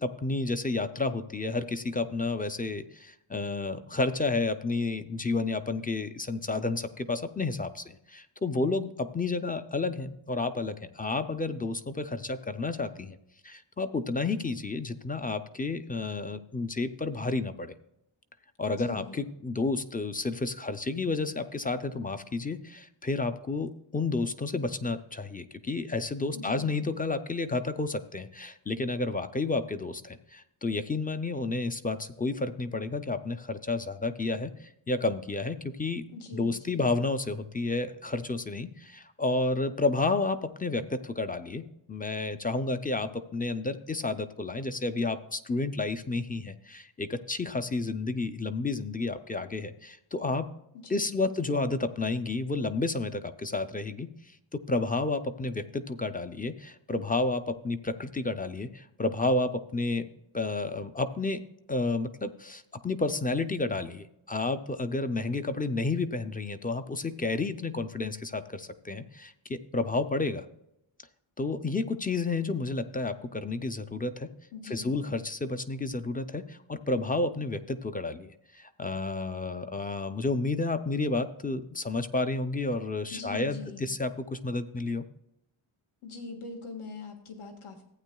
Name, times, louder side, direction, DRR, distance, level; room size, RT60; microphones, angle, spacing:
voice 1, 0.0-13.2 13.4-17.8 18.6-36.1 36.3-41.6 41.9-50.5 50.9-54.1 54.5-61.4 61.7-70.5 71.4-74.3 74.7-85.0, left 3 dB, 20° left, 10 dB, 0.4 m, -31 dB
voice 2, 18.7-19.2 26.3-26.9 36.1-36.9 50.7-51.3 74.5-75.1 83.1-83.9 86.0-87.8, left 4 dB, 90° left, 3 dB, 1.6 m, -42 dB
15.0 x 8.9 x 2.2 m, 0.82 s
wide cardioid pair, 150°, 49 cm